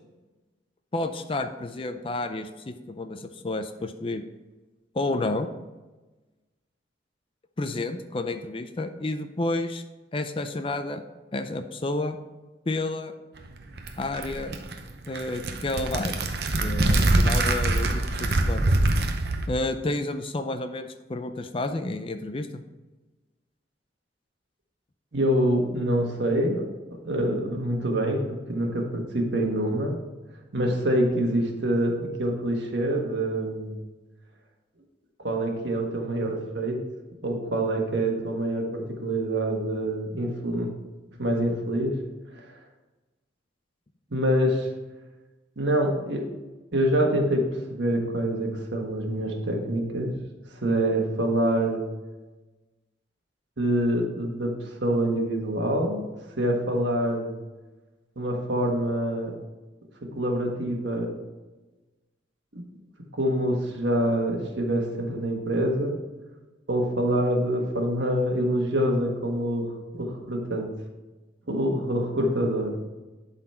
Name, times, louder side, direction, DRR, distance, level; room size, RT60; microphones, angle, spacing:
voice 1, 0.9-4.2 4.9-5.5 7.6-9.8 10.1-11.0 11.3-12.2 12.7-13.1 14.0-14.5 15.1-16.2 16.6-18.6 19.5-22.6, left 2 dB, 30° left, 8 dB, 0.4 m, -30 dB
sound 1, 13.4-19.5, right 2 dB, 60° right, 0.7 m, -24 dB
voice 2, 25.1-26.7 27.0-29.9 30.5-33.8 35.2-36.8 37.2-40.7 41.2-41.9 42.4-42.5 44.1-44.7 45.6-46.2 46.7-50.2 50.6-51.8 53.6-56.0 56.4-57.3 58.2-59.4 60.1-61.1 62.5-62.6 63.2-66.0 66.7-70.7 71.5-72.8, right 1 dB, 75° right, 1 dB, 1.5 m, -26 dB
11.0 x 4.1 x 4.4 m, 1.2 s
head